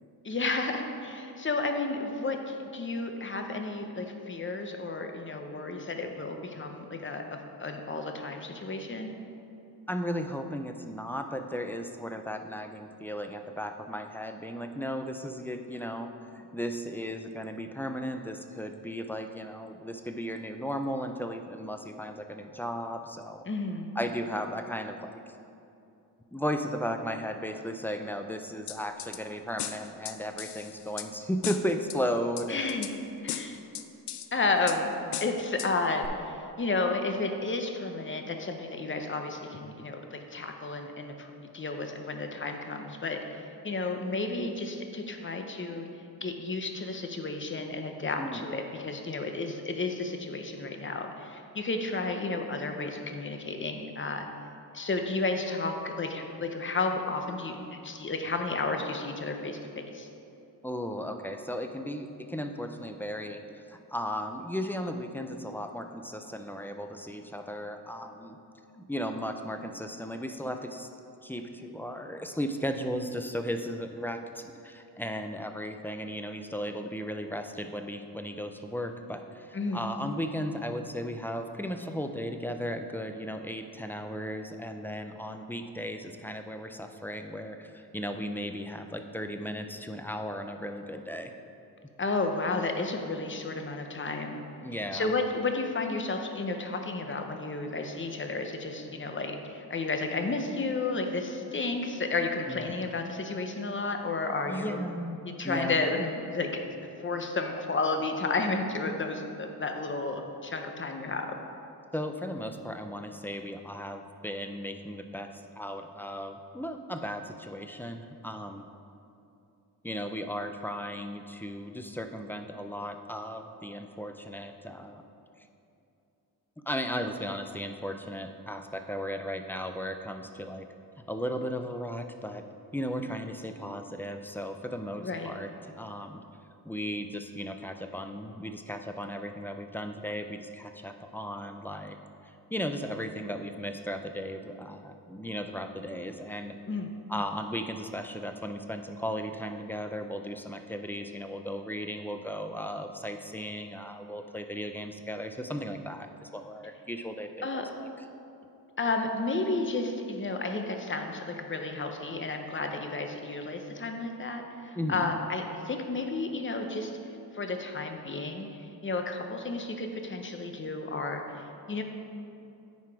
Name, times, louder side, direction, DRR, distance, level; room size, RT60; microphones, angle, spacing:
voice 1, 0.2-9.1 23.5-23.9 32.5-33.6 34.3-34.9 35.2-45.9 46.2-54.3 54.7-57.6 57.8-60.1 79.5-79.9 92.0-94.4 94.9-104.8 105.2-106.6 107.0-111.4 135.0-135.3 146.7-146.9 157.4-157.7 158.8-166.9 167.3-171.8, left 3 dB, 30° left, 5 dB, 0.7 m, -32 dB
voice 2, 9.9-16.1 16.3-23.4 24.0-25.2 26.3-32.6 48.2-48.4 60.6-68.4 68.7-70.9 71.2-91.3 94.6-95.1 102.5-102.8 104.5-105.7 111.9-118.7 119.8-125.0 126.7-130.7 131.1-132.4 132.7-135.5 135.7-136.2 136.7-142.0 142.3-146.5 147.1-157.5 157.8-157.9 164.8-165.1, equal, 5° left, 6 dB, 0.4 m, -36 dB
sound 1, 28.7-29.2 29.6-31.1 31.4-32.0 32.4-32.9 33.3-34.3 34.7-34.8 35.1-35.7 36.0-36.1, left 11 dB, 85° left, 0.5 m, -37 dB
9.3 x 4.8 x 4.7 m, 2.7 s
wide cardioid pair, 105°, 40 cm